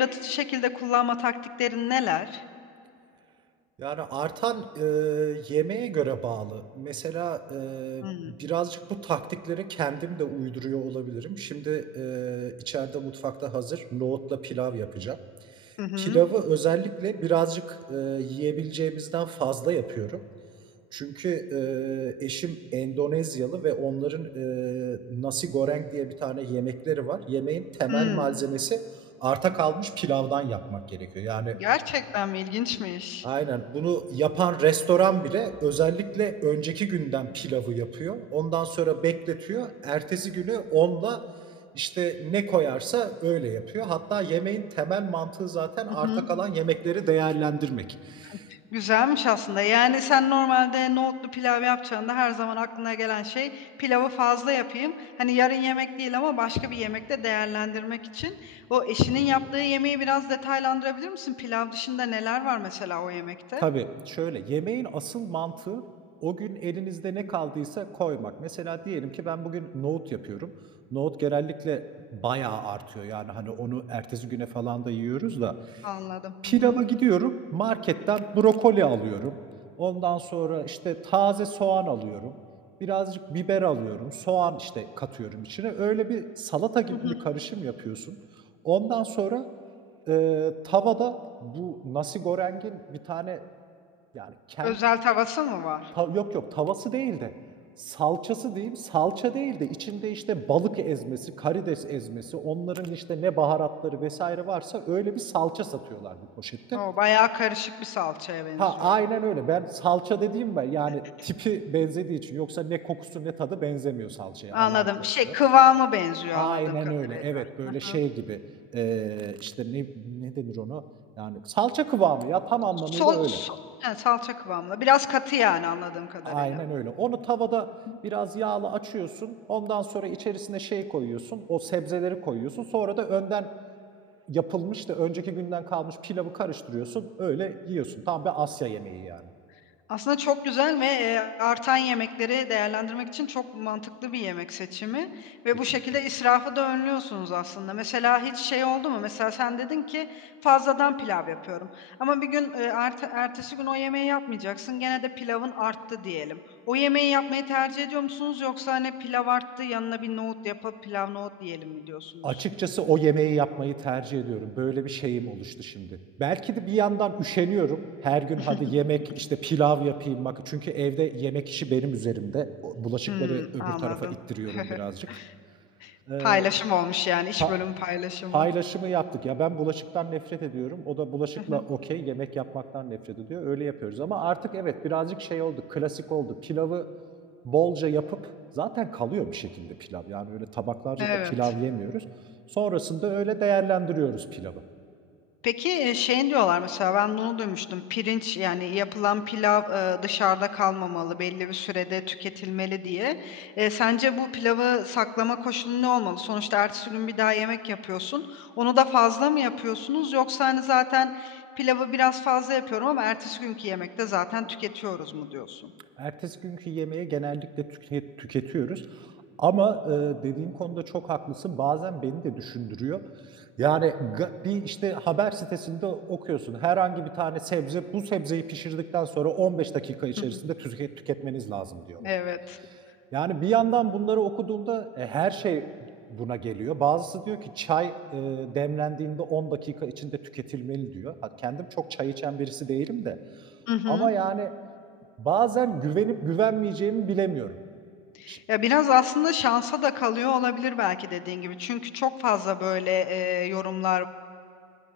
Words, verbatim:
yaratıcı şekilde kullanma taktiklerin neler? Yani artan, eee, yemeğe göre bağlı. Mesela, eee, Hımm. birazcık bu taktikleri kendim de uyduruyor olabilirim. Şimdi, eee, içeride mutfakta hazır nohutla pilav yapacağım. Hı hı. Pilavı özellikle birazcık, eee, yiyebileceğimizden fazla yapıyorum. Çünkü, eee, eşim Endonezyalı ve onların, eee, nasi goreng diye bir tane yemekleri var. Yemeğin temel Hımm. malzemesi arta kalmış pilavdan yapmak gerekiyor. Yani Gerçekten mi? İlginçmiş. aynen. Bunu yapan restoran bile özellikle önceki günden pilavı yapıyor. Ondan sonra bekletiyor. Ertesi günü onunla, işte, ne koyarsa öyle yapıyor. Hatta yemeğin temel mantığı zaten Hı arta hı. kalan yemekleri değerlendirmek. Güzelmiş aslında. Yani sen normalde nohutlu pilav yapacağında her zaman aklına gelen şey pilavı fazla yapayım. Hani yarın yemek değil ama başka bir yemekte değerlendirmek için. O eşinin yaptığı yemeği biraz detaylandırabilir misin? Pilav dışında neler var mesela o yemekte? Tabii, şöyle, yemeğin asıl mantığı o gün elinizde ne kaldıysa koymak. Mesela diyelim ki ben bugün nohut yapıyorum. Nohut genellikle bayağı artıyor. Yani, hani, onu ertesi güne falan da yiyoruz da. Anladım. Hı hı. Pilava gidiyorum, marketten brokoli alıyorum. Ondan sonra, işte, taze soğan alıyorum. Birazcık biber alıyorum. Soğan, işte, katıyorum içine. Öyle bir salata Hı gibi bir hı. karışım yapıyorsun. Ondan sonra, eee, tavada bu nasi gorengin bir tane, yani, ken Özel tavası mı var? ta yok, yok, tavası değil de salçası diyeyim, salça değil de içinde, işte, balık ezmesi, karides ezmesi, onların, işte, ne baharatları vesaire varsa öyle bir salça satıyorlar bir poşette. O bayağı karışık bir salçaya Ha, benziyor. aynen öyle. Ben salça dediğim ben, yani, tipi benzediği için yoksa ne kokusu ne tadı benzemiyor salçaya Anladım. Şey, alakası yok. kıvamı benziyor anladığım Aynen öyle. kadarıyla. Evet, böyle Hı hı. şey gibi, eee, işte, ne ne denir ona? Yani, salça kıvamı ya, tam anlamıyla Sol öyle. so he, salça kıvamında. Biraz katı yani anladığım kadarıyla. Aynen öyle. Onu tavada biraz yağlı açıyorsun. Ondan sonra içerisine şey koyuyorsun, o sebzeleri koyuyorsun. Sonra da önden yapılmış da önceki günden kalmış pilavı karıştırıyorsun. Öyle yiyorsun. Tam bir Asya yemeği yani. Aslında çok güzel ve, eee, artan yemekleri değerlendirmek için çok mantıklı bir yemek seçimi ve bu şekilde israfı da önlüyorsunuz aslında. Mesela hiç şey oldu mu? Mesela sen dedin ki fazladan pilav yapıyorum ama bir gün, eee, erte ertesi gün o yemeği yapmayacaksın, gene de pilavın arttı diyelim. O yemeği yapmayı tercih ediyor musunuz yoksa, hani, pilav arttı, yanına bir nohut yapıp pilav nohut yiyelim mi diyorsunuz? Açıkçası o yemeği yapmayı tercih ediyorum. Böyle bir şeyim oluştu şimdi. Belki de bir yandan üşeniyorum. Her gün hadi yemek, işte pilav yapayım bak çünkü evde yemek işi benim üzerimde. O bulaşıkları Hımm, öbür tarafa anladım. ittiriyorum birazcık. Eee, Paylaşım olmuş yani, iş pa bölümü paylaşımı. paylaşımı yaptık. Ya, ben bulaşıktan nefret ediyorum. O da Hı bulaşıkla hı. okay, yemek yapmaktan nefret ediyor. Öyle yapıyoruz ama artık evet, birazcık şey oldu, klasik oldu. Pilavı bolca yapıp zaten kalıyor bir şekilde pilav. Yani öyle tabaklarca da Evet. pilav yemiyoruz. Sonrasında öyle değerlendiriyoruz pilavı. Peki, eee, şey diyorlar mesela ben bunu duymuştum, pirinç, yani yapılan pilav, eee, dışarıda kalmamalı, belli bir sürede tüketilmeli diye. Eee, sence bu pilavı saklama koşulu ne olmalı? Sonuçta ertesi gün bir daha yemek yapıyorsun. Onu da fazla mı yapıyorsunuz yoksa, hani, zaten pilavı biraz fazla yapıyorum ama ertesi günkü yemekte zaten tüketiyoruz mu diyorsun? Ertesi günkü yemeği genellikle tüke tüketiyoruz ama, eee, dediğin konuda çok haklısın. Bazen beni de düşündürüyor. Yani ga bir, işte, haber sitesinde okuyorsun. Herhangi bir tane sebze, bu sebzeyi pişirdikten sonra on beş dakika Hı hı. içerisinde tüke tüketmeniz lazım diyorlar. Evet. Yani bir yandan bunları okuduğumda, e, her şey buna geliyor. Bazısı diyor ki çay, eee, demlendiğinde on dakika içinde tüketilmeli diyor. Ha, kendim çok çay içen birisi değilim de Hı ama hı. yani bazen güvenip güvenmeyeceğimi bilemiyorum. Ya, biraz aslında şansa da kalıyor olabilir belki dediğin gibi. Çünkü çok fazla böyle, eee, yorumlar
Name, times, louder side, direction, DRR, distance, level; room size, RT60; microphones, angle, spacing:
voice 1, 0.0-2.4 8.0-8.3 15.8-16.2 27.9-28.3 31.5-33.3 46.0-46.3 48.3-48.4 48.7-63.6 75.8-76.8 87.0-87.1 94.6-95.8 106.7-108.9 114.5-116.8 117.1-118.0 122.9-123.6 123.8-126.6 127.9-128.0 139.9-156.4 156.7-162.3 168.5-168.6 173.1-174.2 174.5-174.8 175.1-175.3 175.8-175.9 176.2-178.5 181.5-181.6 191.0-191.3 195.4-215.7 232.0-232.6 243.7-244.1 248.2-254.1, left 11 dB, 70° left, 16 dB, 0.7 m, -26 dB
voice 2, 3.8-15.2 16.0-20.2 20.9-28.8 29.2-31.6 33.2-41.2 41.7-48.5 63.6-65.8 66.2-70.5 70.9-71.8 72.1-75.9 76.4-79.4 79.8-82.4 82.8-88.2 88.6-89.4 90.1-93.4 94.1-94.8 95.9-97.3 97.8-106.8 108.6-114.9 116.3-118.4 118.7-120.8 121.2-123.4 126.2-127.7 128.0-133.5 134.3-139.3 162.2-165.9 166.2-175.1 176.1-176.5 177.4-177.5 178.3-186.9 187.4-188.2 188.6-192.0 192.6-194.6 216.0-217.6 217.9-219.1 219.4-223.0 223.4-232.1 233.1-235.7 236.1-241.7 242.0-243.2 243.9-244.5 245.2-247.5 248.3-248.4, right 9 dB, 30° right, 12 dB, 0.5 m, -28 dB
17.5 x 10.5 x 7.7 m, 2.5 s
cardioid pair, 150°, 17 cm